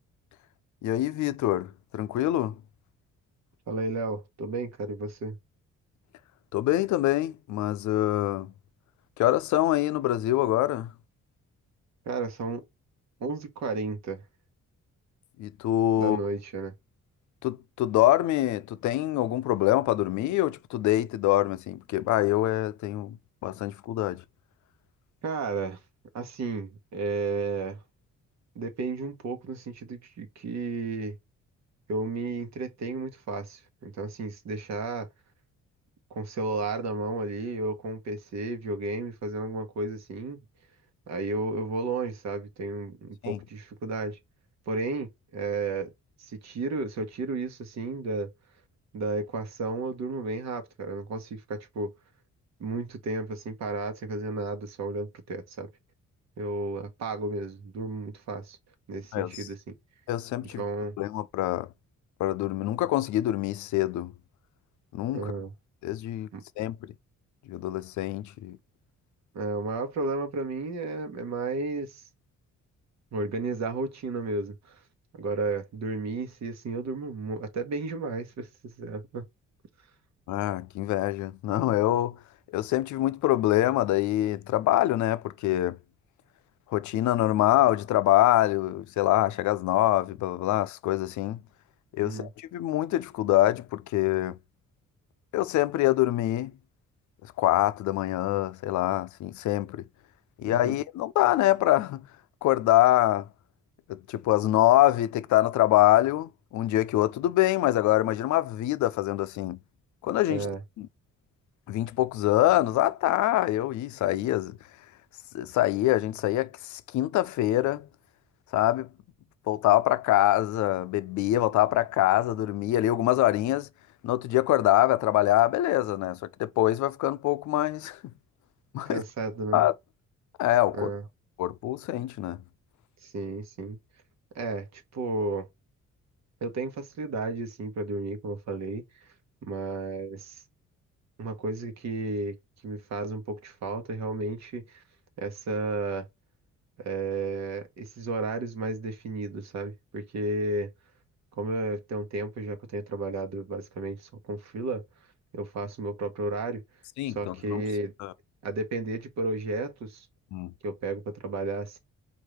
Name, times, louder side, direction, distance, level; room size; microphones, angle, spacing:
voice 1, 0.8-2.5 6.5-8.5 9.2-10.9 15.4-16.2 17.4-23.2 23.4-24.2 43.2-43.4 59.1-59.5 60.1-60.6 61.0-61.7 62.2-64.1 64.9-65.2 65.8-66.3 66.6-66.8 67.5-68.6 80.3-82.2 82.5-85.8 86.7-91.4 91.9-94.4 95.3-96.5 97.4-99.8 100.4-102.0 102.4-103.3 103.9-109.6 110.0-110.5 110.8-110.9 111.7-114.6 115.3-117.9 118.5-118.9 119.5-123.7 124.0-128.0 128.7-129.0 129.5-129.7 130.4-130.9 131.4-132.4 157.0-157.6 158.0-158.1 160.3-160.5, left 15 dB, 70° left, 0.5 m, -25 dB
voice 2, 3.7-5.4 12.0-12.6 13.2-14.2 16.0-16.7 25.2-25.8 26.1-27.8 28.5-31.2 31.9-35.1 36.1-40.4 41.1-44.2 44.7-45.9 46.2-48.3 48.9-51.9 52.6-55.7 56.4-58.6 58.9-59.6 60.5-61.0 65.1-65.5 66.3-66.4 69.3-72.1 73.1-74.8 75.1-79.3 92.0-92.3 100.4-100.8 110.3-110.6 128.8-129.7 130.7-131.0 133.0-133.8 134.3-135.5 136.4-138.8 139.4-140.4 141.2-142.3 142.6-144.8 145.2-146.1 146.8-150.7 151.4-154.8 155.3-156.6 157.1-157.9 158.4-160.1 160.6-161.8, right 3 dB, 65° right, 1.2 m, -33 dB
4.7 x 2.7 x 3.2 m
cardioid pair, 90°, 30 cm